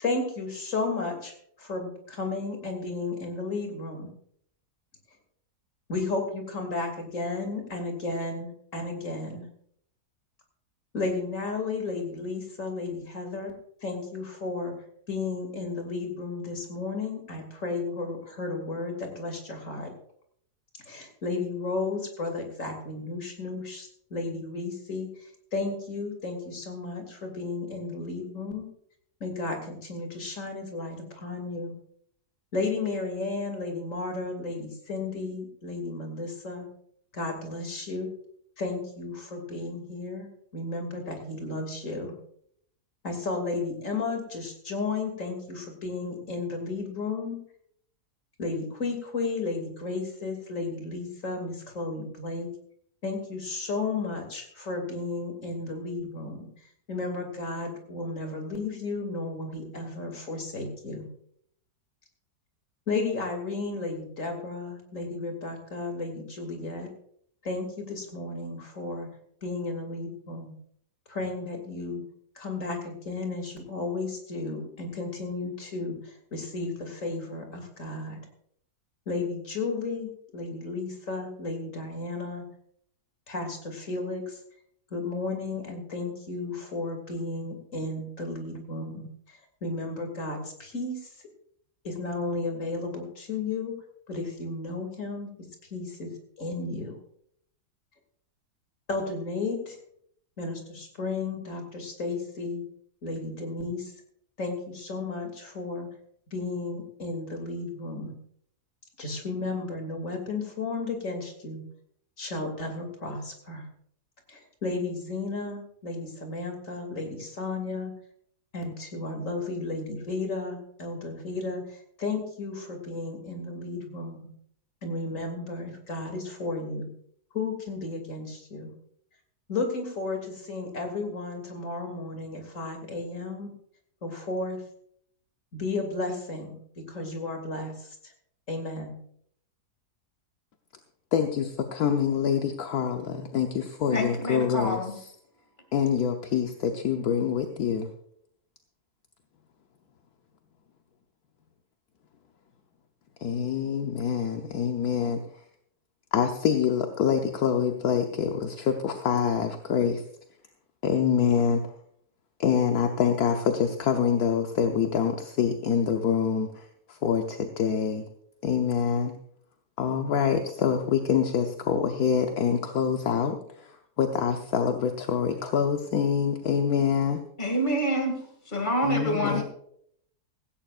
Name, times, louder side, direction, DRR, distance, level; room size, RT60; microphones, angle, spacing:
voice 1, 0.0-4.1 5.9-9.5 10.9-13.5 13.8-14.7 15.1-19.9 20.9-25.1 25.5-28.7 29.2-31.8 32.5-36.7 37.1-38.1 38.6-42.2 43.0-47.4 48.4-52.5 53.0-56.5 56.9-61.1 62.9-66.9 67.4-69.1 69.4-70.5 71.1-72.0 72.3-78.2 79.1-82.4 83.3-84.4 84.9-91.0 91.8-93.7 94.1-96.1 96.4-97.0 98.9-99.8 100.4-102.6 103.0-103.9 104.4-105.9 106.3-108.1 109.0-111.6 112.2-113.7 114.3-117.9 118.5-124.3 124.8-126.9 127.3-128.7 129.5-133.5 134.0-134.6 135.5-138.1 138.5-139.0, left 3 dB, 50° left, 4 dB, 3.0 m, -33 dB
voice 2, 141.1-144.8 145.7-147.9 153.2-155.2 156.1-160.0 160.8-161.6 162.4-168.0 168.4-169.1 169.8-177.2 178.8-179.4, left 7 dB, 70° left, 5 dB, 1.4 m, -26 dB
voice 3, 143.9-144.9 177.4-178.2 178.5-179.4, equal, 30° left, 3 dB, 2.6 m, -27 dB
16.5 x 16.0 x 2.5 m, 0.67 s
omnidirectional pair, 1.7 m